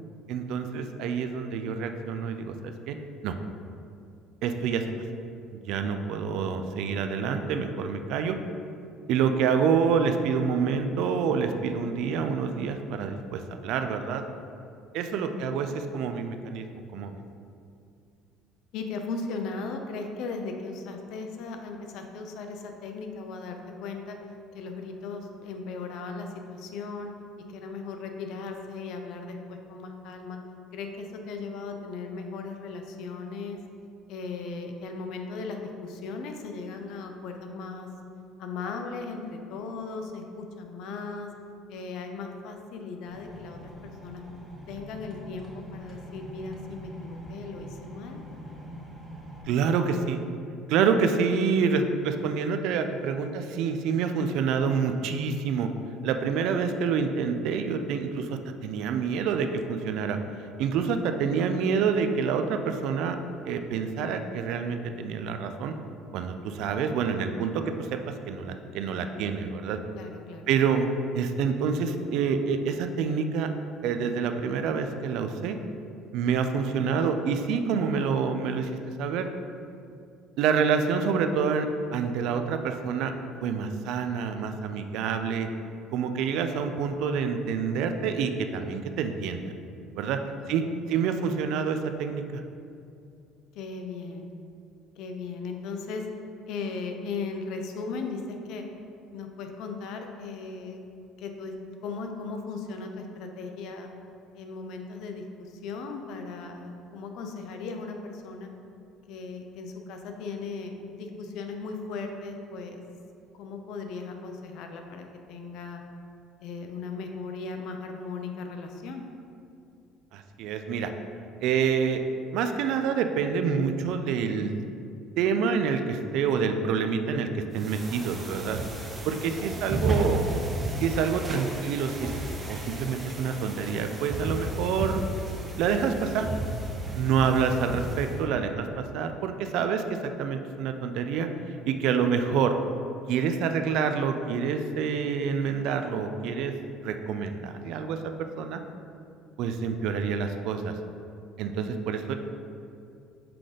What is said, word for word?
Entonces, ahí es donde yo reacciono y digo: "¿Sabes qué? No, esto ya es más, ya no puedo seguir adelante, mejor me callo", y lo que hago, les pido un momento, o les pido un día, unos días para después hablar, ¿verdad? Eso es lo que hago, ese es como mi mecanismo comúnmente. ¿Y te ha funcionado? ¿Crees que desde que usaste esa empezaste a usar esa técnica o a darte cuenta que los gritos empeoraban la situación y que era mejor retirarse y hablar después con más calma? ¿Crees que eso te ha llevado a tener mejores relaciones, eh, que al momento de las discusiones se llegan a acuerdos más amables entre todos, se escuchan más, eh, hay más facilidad de que las otras personas tengan el tiempo para decir, mira, sí me equivoqué, lo hice mal? Claro que sí, claro que sí, re respondiéndote a tu pregunta, sí, sí me ha funcionado muchísimo. La primera vez que lo intenté, yo te incluso hasta tenía miedo de que funcionara. Incluso hasta tenía miedo de que la otra persona, eh, pensara que realmente tenía la razón, cuando tú sabes, bueno, en el punto que tú sepas que no la que no la tiene, ¿verdad? Claro, claro. Pero, este, entonces, eh, e esa técnica, eh, desde la primera vez que la usé, me ha funcionado. Y sí, como me lo me lo hiciste saber, la relación, sobre todo en ante la otra persona, fue más sana, más amigable, como que llegas a un punto de entenderte y que también que te entiendan, ¿verdad? Sí, sí me ha funcionado esa técnica. Qué bien, qué bien. Entonces, eh, en resumen, dices que nos puedes contar eh, que tú, es- cómo, cómo funciona tu estrategia en momentos de discusión para cómo aconsejarías a una persona que, que en su casa tiene discusiones muy fuertes, pues cómo podrías aconsejarla para que tenga eh, una mejor y más armónica relación. Así es, mira, eh, más que nada depende mucho del tema en el que esté o del problemita en el que estén metidos, ¿verdad? Porque si es algo si es algo tranquilo, si es o simplemente es una tontería, pues a lo mejor la dejas pasar. No hablas al respecto, la dejas pasar, porque sabes que exactamente es una tontería y que a lo mejor quieres arreglarlo, quieres, eh, enmendarlo, quieres recomendarle algo a esa persona, pues empeoraría las cosas. Entonces, por eso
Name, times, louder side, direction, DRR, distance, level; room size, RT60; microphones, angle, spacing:
voice 1, 0.3-3.0 3.2-3.3 4.4-4.9 5.5-8.4 9.1-14.2 14.9-17.1 49.5-50.2 50.7-55.7 56.0-60.2 60.6-63.2 63.5-65.8 66.1-68.0 68.3-69.8 70.5-70.9 71.1-73.5 73.8-75.6 76.1-79.3 80.4-83.1 83.4-85.5 85.9-89.5 90.0-90.2 90.5-92.4 120.1-120.9 121.4-122.0 122.3-124.5 125.2-128.6 129.0-130.2 130.8-132.2 132.5-135.0 135.6-136.3 136.9-141.3 141.7-142.5 143.1-146.5 146.8-148.0 148.4-148.6 149.4-150.7 151.4-152.1, right 6 dB, 70° right, 7 dB, 0.4 m, -27 dB
voice 2, 15.3-15.6 18.7-24.2 24.5-27.1 27.5-30.4 30.7-33.6 34.1-37.9 38.4-41.3 41.7-44.2 44.7-48.2 69.9-70.5 90.3-90.5 90.8-91.2 93.5-94.3 95.0-96.1 96.5-98.7 99.1-100.8 101.2-101.6 101.8-103.9 104.3-108.5 109.1-112.8 113.3-115.8 116.4-119.0 129.1-129.6, left 4 dB, 70° left, 4 dB, 0.6 m, -37 dB
sound 1, 43.1-49.4, equal, ahead, 1.3 m, -43 dB
sound 2, 127.6-138.3, right 1 dB, 20° right, 0.7 m, -33 dB
5.9 x 3.8 x 5.0 m, 2.5 s
cardioid pair, 115°, 0 cm